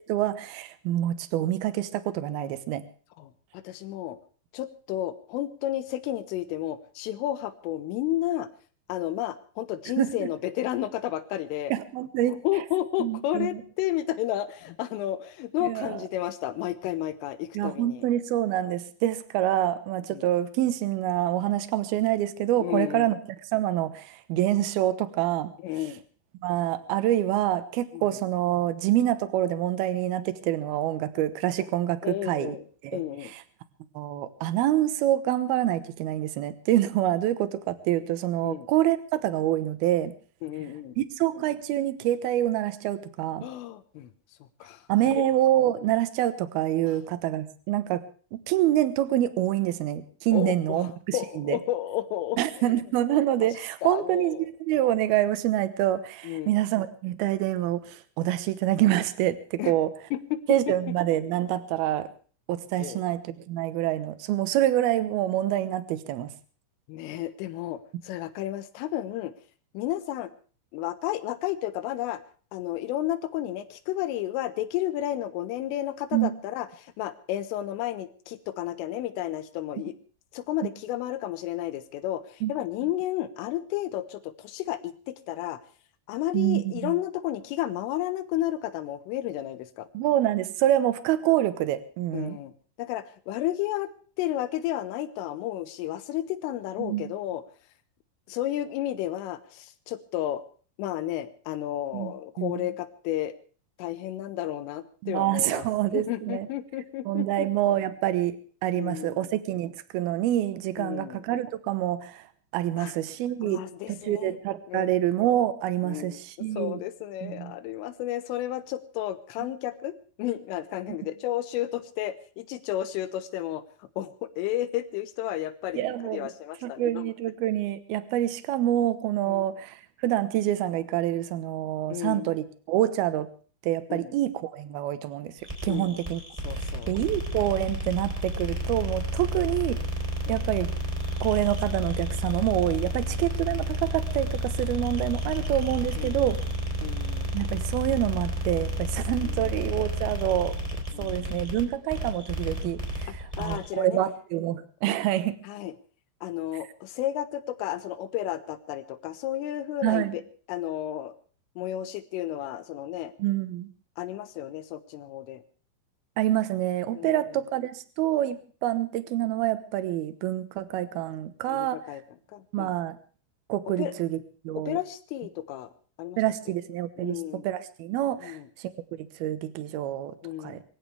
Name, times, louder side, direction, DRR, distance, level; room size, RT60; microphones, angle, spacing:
voice 1, 0.1-2.8 10.0-10.3 11.7-12.4 13.0-13.6 15.6-16.0 17.5-23.2 23.5-25.5 26.4-32.6 32.8-33.4 34.0-40.2 41.0-43.4 44.9-48.0 48.3-51.6 52.4-59.9 60.5-62.1 62.5-66.3 76.1-76.3 82.4-82.5 86.3-86.9 89.9-92.4 96.8-97.1 101.9-102.7 105.0-106.5 107.1-108.4 108.6-112.2 112.5-116.8 117.2-117.5 125.7-126.3 126.6-129.8 130.0-133.3 133.6-135.3 135.6-136.2 136.9-139.8 140.3-140.7 141.2-146.4 147.3-150.6 151.0-155.4 159.8-160.2 163.2-163.7 166.2-171.8 172.5-173.0 173.5-174.2 174.4-174.8 176.2-180.1 180.4-180.6, right 13 dB, 70° right, 12 dB, 2.5 m, -26 dB
voice 2, 3.2-4.2 4.5-8.5 8.9-11.7 12.3-18.1 20.1-20.3 22.6-23.1 25.6-26.0 27.9-28.2 32.0-32.7 32.9-33.3 38.4-38.7 40.4-41.0 43.4-44.1 44.6-45.3 50.3-50.9 51.1-52.4 52.7-52.8 53.4-53.5 53.8-54.5 56.2-56.5 59.6-59.8 60.1-60.7 62.8-63.0 66.9-69.3 69.8-70.3 70.7-72.2 72.5-80.0 80.3-85.6 86.1-89.9 92.1-92.5 92.8-93.9 94.2-97.4 98.3-100.4 100.8-103.4 103.8-105.7 105.9-107.5 108.7-109.3 110.8-111.2 112.8-112.9 113.4-114.3 114.7-114.9 115.8-116.2 116.6-123.6 124.0-127.1 129.3-129.4 131.9-132.3 133.9-134.1 135.7-136.0 136.5-136.9 139.2-139.3 140.3-140.5 143.0-143.2 146.0-146.3 146.8-147.3 149.2-149.5 150.9-151.6 153.4-154.0 155.5-155.7 156.2-160.2 160.5-161.1 161.6-163.1 164.0-165.4 167.0-167.2 171.5-172.0 172.3-172.7 173.8-173.9 174.7-175.7 176.0-176.2 177.0-177.5 178.2-178.5 180.2-180.6, left 13 dB, 90° left, 12 dB, 3.7 m, -32 dB
sound 1, 135.4-153.7, right 1 dB, 10° right, 2.6 m, -31 dB
24.5 x 15.5 x 3.4 m, 0.42 s
omnidirectional pair, 5.6 m